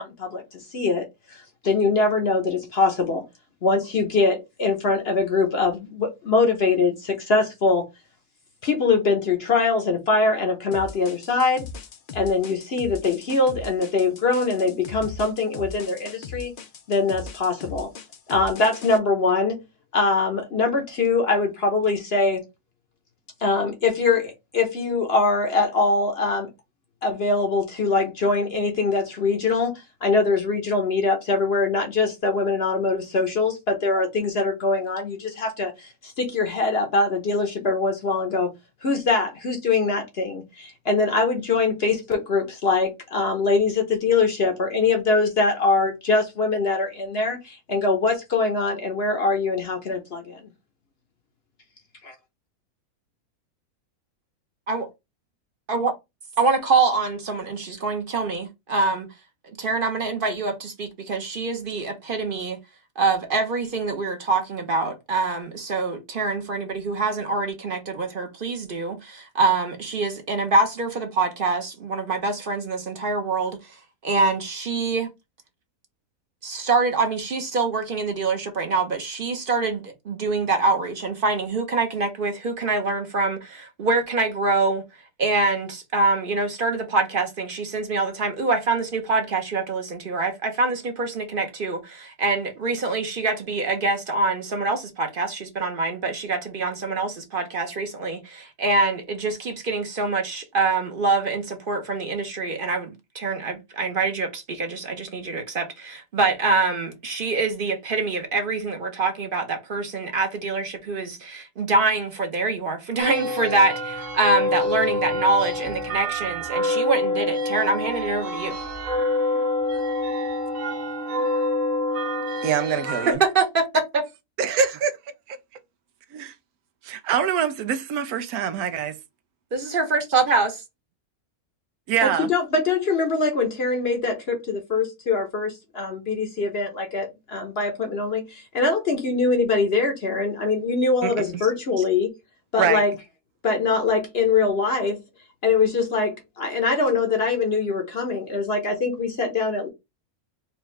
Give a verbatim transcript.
want the public to see it, then you never know that it's possible. Once you get in front of a group of motivated, successful people who've been through trials and fire and have come out the other side, and then you see that they've healed and that they've grown and they've become something within their industry, then that's possible. Um, that's number one. Um, number two, I would probably say, um, if you're, if you are at all um, available to like join anything that's regional, I know there's regional meetups everywhere, not just the Women in Automotive Socials, but there are things that are going on. You just have to stick your head up out of the dealership every once in a while and go, who's that? Who's doing that thing? And then I would join Facebook groups like um, Ladies at the Dealership, or any of those that are just women that are in there, and go, what's going on and where are you and how can I plug in? I, w- I, w- I want to call on someone, and she's going to kill me. Um, Taryn, I'm going to invite you up to speak because she is the epitome of everything that we were talking about. Um, so Taryn, for anybody who hasn't already connected with her, please do. Um, she is an ambassador for the podcast, one of my best friends in this entire world. And she started, I mean, she's still working in the dealership right now, but she started doing that outreach and finding who can I connect with, who can I learn from, where can I grow, and, um, you know, started the podcast thing. She sends me all the time, ooh, I found this new podcast you have to listen to, or I, I found this new person to connect to. And recently she got to be a guest on someone else's podcast. She's been on mine, but she got to be on someone else's podcast recently. And it just keeps getting so much um, love and support from the industry. And I would, Taryn, I, I invited you up to speak. I just, I just need you to accept. But um, she is the epitome of everything that we're talking about. That person at the dealership who is dying for, there you are, for dying for that, um, that learning, that knowledge and the connections. And she went and did it. Taryn, I'm handing it over to you. Yeah, I'm gonna kill you. I don't know what I'm saying. This is my first time. Hi, guys. This is her first Clubhouse. Yeah. But, you don't, but don't you remember, like, when Taryn made that trip to the first, to our first um, B D C event, like at um, by appointment only? And I don't think you knew anybody there, Taryn. I mean, you knew all of us virtually, but right. like, but not like in real life. And it was just like, and I don't know that I even knew you were coming. It was like, I think we sat down at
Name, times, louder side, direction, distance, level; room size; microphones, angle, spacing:
voice 1, 0.0-3.2 3.6-7.9 8.6-11.7 12.1-16.5 16.9-17.9 18.3-19.6 19.9-22.4 23.4-26.5 27.0-38.5 38.8-50.4 132.0-142.1 142.5-142.9 143.4-145.0 145.4-149.7, left 3 dB, 50° left, 0.9 m, -23 dB
Dnb Loop, 10.7-19.0, left 5 dB, 80° left, 0.4 m, -39 dB
voice 2, 56.4-59.1 59.6-62.6 63.0-73.8 74.0-75.1 76.4-84.8 85.2-118.6 123.1-124.0 129.5-130.6, right 3 dB, 45° right, 0.9 m, -25 dB
sound 1, 113.0-123.1, left 2 dB, 60° right, 1.2 m, -26 dB
voice 3, 122.4-123.2 124.4-124.9 125.3-125.4 126.1-126.3 126.8-128.9 131.9-132.3 141.0-141.1 142.6-142.8, right 7 dB, 90° right, 1.1 m, -24 dB
4.4 x 2.4 x 3.2 m
omnidirectional pair, 1.6 m